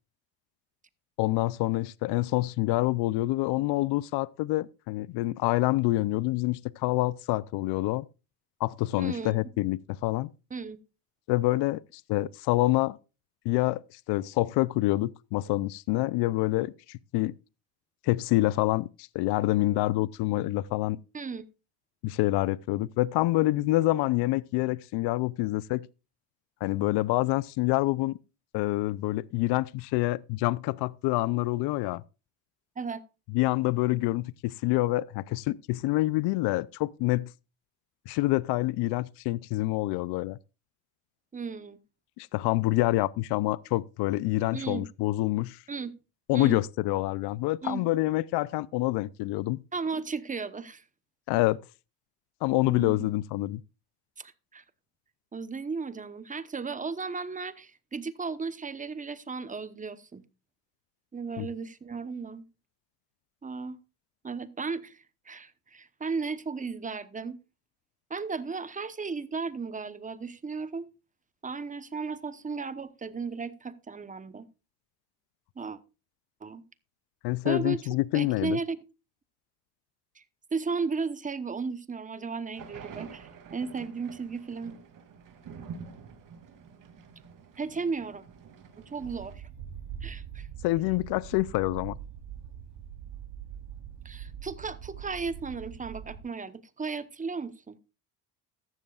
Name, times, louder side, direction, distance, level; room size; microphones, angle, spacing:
voice 1, 1.2-8.0 8.6-10.3 11.3-13.0 13.4-17.3 18.0-21.0 22.0-25.9 26.6-28.2 28.5-32.0 33.3-37.3 38.1-40.4 42.2-45.6 46.3-49.6 51.3-51.6 52.4-53.6 61.4-61.5 77.2-78.6 90.6-92.0, left 18 dB, 65° left, 0.6 m, -27 dB
voice 2, 9.0-9.4 10.5-10.8 21.1-21.4 32.8-33.0 41.3-41.8 44.5-44.8 45.7-45.9 46.3-46.6 47.6-47.8 49.7-50.8 52.7-53.1 54.2-54.6 55.3-60.2 61.1-62.4 63.4-63.8 64.2-67.4 68.1-70.9 71.4-74.5 75.6-75.8 76.4-76.6 77.4-77.8 78.1-78.8 80.2-80.3 80.5-84.8 87.6-88.2 88.9-89.4 90.0-90.5 94.0-97.8, right 4 dB, 20° right, 1.0 m, -35 dB
sound 1, 82.5-89.4, right 6 dB, 45° right, 2.6 m, -47 dB
sound 2, 89.0-96.2, right 9 dB, 85° right, 3.8 m, -43 dB
14.5 x 12.0 x 2.4 m
supercardioid pair, 100°, 44 cm